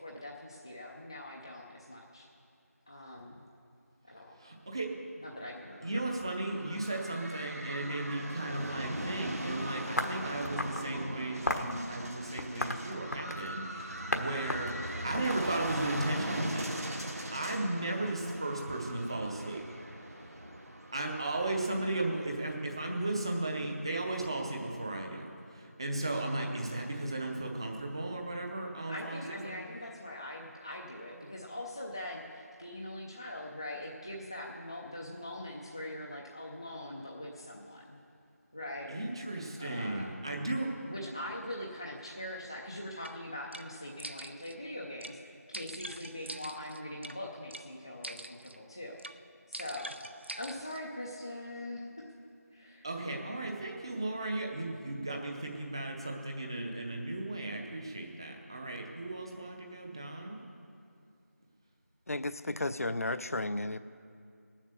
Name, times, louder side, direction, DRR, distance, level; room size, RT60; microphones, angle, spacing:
voice 1, 0.0-2.3 2.9-3.4 4.1-4.4 5.2-6.0 28.9-38.0 38.5-38.9 39.6-40.1 40.8-49.0 49.5-49.9 50.3-51.9 52.5-53.2, left 1 dB, 15° left, -3 dB, 0.5 m, -42 dB
voice 2, 4.4-4.9 5.8-14.7 15.0-16.7 17.3-19.6 20.9-25.2 25.8-29.2 38.9-40.7 52.8-60.4, right 2 dB, 20° right, 1 dB, 0.8 m, -35 dB
sound 1, 5.7-23.4, right 1 dB, 65° right, 2.0 m, -41 dB
sound 2, 10.0-10.9 11.5-11.7 12.4-13.5 14.1-14.2 14.5-15.9, left 1 dB, 80° left, 1.3 m, -34 dB
sound 3, 43.0-43.1 43.5-43.6 44.0-44.6 45.0-45.1 45.5-47.1 47.5-47.6 48.0-48.6 49.0-49.2 49.5-50.8, right 1 dB, 45° right, 0.5 m, -44 dB
voice 3, 62.1-63.8, left 2 dB, 60° left, 13 dB, 0.6 m, -33 dB
19.0 x 7.4 x 6.7 m, 2.5 s
figure-of-eight pair, 175°, 9 cm